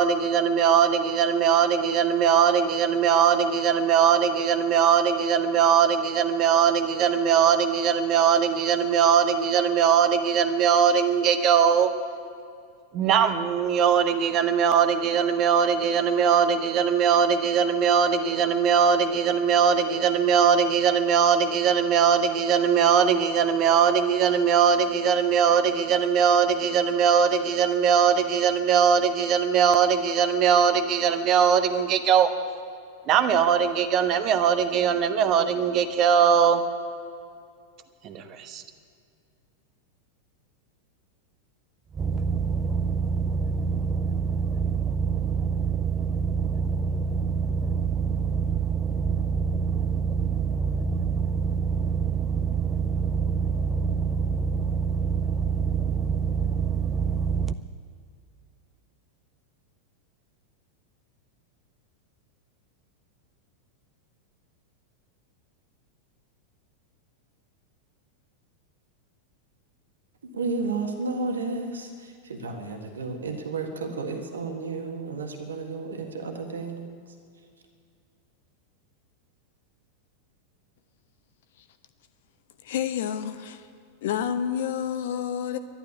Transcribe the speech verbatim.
Nam yawning gigan meowing gigan meowing gigan meowing gigan meowing gigan meowing gigan meowing gigan meowing gigan meowing gigan meowing gigan meowing gigan meowing gigan meowing gigan meowing gigan meowing gigan meowing gigan meowing gigan meowing gigan meowing gigan meowing gigan meowing gigan meowing giko Nam yawning gigan nam yawning gigan nam yawning giko and a rest. We lost Lotus. She probably had to go into work. Coco, it's on you, unless we're going to go into other things. Hey yo, now I'm yours.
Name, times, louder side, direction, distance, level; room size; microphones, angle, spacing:
voice 1, 0.0-11.9 12.9-32.3 33.1-36.6 38.0-38.6, right 7 dB, 35° right, 1.1 m, -21 dB
sound 1, 41.9-57.5, right 6 dB, 20° right, 0.6 m, -26 dB
voice 2, 70.3-77.0, right 3 dB, 70° right, 1.7 m, -32 dB
voice 3, 82.6-83.6 84.0-85.6, left 9 dB, 55° left, 1.0 m, -29 dB
12.0 x 11.5 x 9.9 m
figure-of-eight pair, 90°, 0 cm